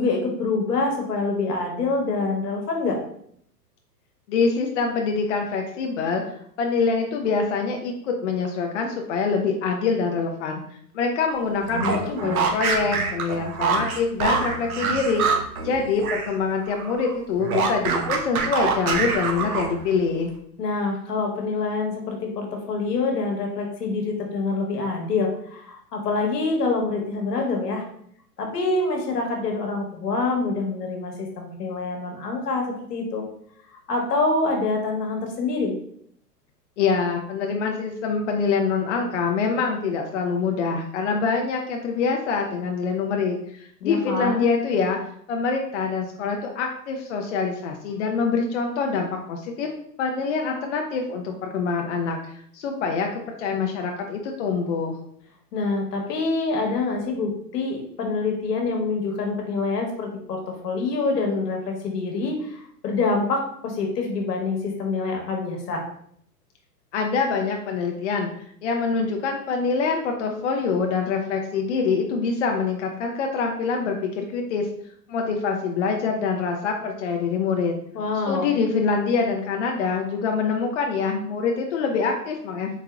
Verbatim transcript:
juga ikut berubah supaya lebih adil dan relevan nggak? Di sistem pendidikan fleksibel, penilaian itu biasanya ikut menyesuaikan supaya lebih adil dan relevan. Mereka menggunakan prinsip multi proyek, penilaian formatif, dan refleksi diri. Jadi, perkembangan tiap murid itu bisa diukur sesuai jalur dan minat yang dipilih. Nah, kalau penilaian seperti portofolio dan refleksi diri terdengar lebih adil, apalagi kalau muridnya beragam ya. Tapi masyarakat dan orang tua mudah menerima sistem penilaian non-angka seperti itu. Atau ada tantangan tersendiri? Ya, penerimaan sistem penilaian non-angka memang tidak selalu mudah karena banyak yang terbiasa dengan nilai numerik. Di Ya Finlandia kan? itu ya, pemerintah dan sekolah itu aktif sosialisasi dan memberi contoh dampak positif penilaian alternatif untuk perkembangan anak supaya kepercayaan masyarakat itu tumbuh. Nah, tapi ada nggak sih bukti penelitian yang menunjukkan penilaian seperti portofolio dan refleksi diri berdampak positif dibanding sistem nilai angka biasa? Ada banyak penelitian yang menunjukkan penilaian portofolio dan refleksi diri itu bisa meningkatkan keterampilan berpikir kritis, motivasi belajar, dan rasa percaya diri murid. Studi di Wow. Finlandia dan Kanada juga menemukan ya, murid itu lebih aktif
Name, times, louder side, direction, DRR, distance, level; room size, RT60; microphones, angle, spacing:
voice 1, 0.0-3.0 11.8-12.4 20.6-27.8 28.4-33.2 33.7-35.7 43.8-44.4 55.5-65.8 77.9-78.5, left 3 dB, 70° left, 1 dB, 1.1 m, -26 dB
voice 2, 4.3-10.6 10.9-15.2 15.6-20.3 36.8-45.0 45.3-49.7 50.0-55.0 66.9-68.3 68.6-74.7 75.1-77.7 78.3-82.8, left 5 dB, 50° left, 2 dB, 0.5 m, -25 dB
sound 1, 11.6-16.3 16.6-19.9, right 5 dB, 60° right, 0.8 m, -25 dB
3.9 x 2.7 x 2.3 m, 0.67 s
hypercardioid pair, 120°, 49 cm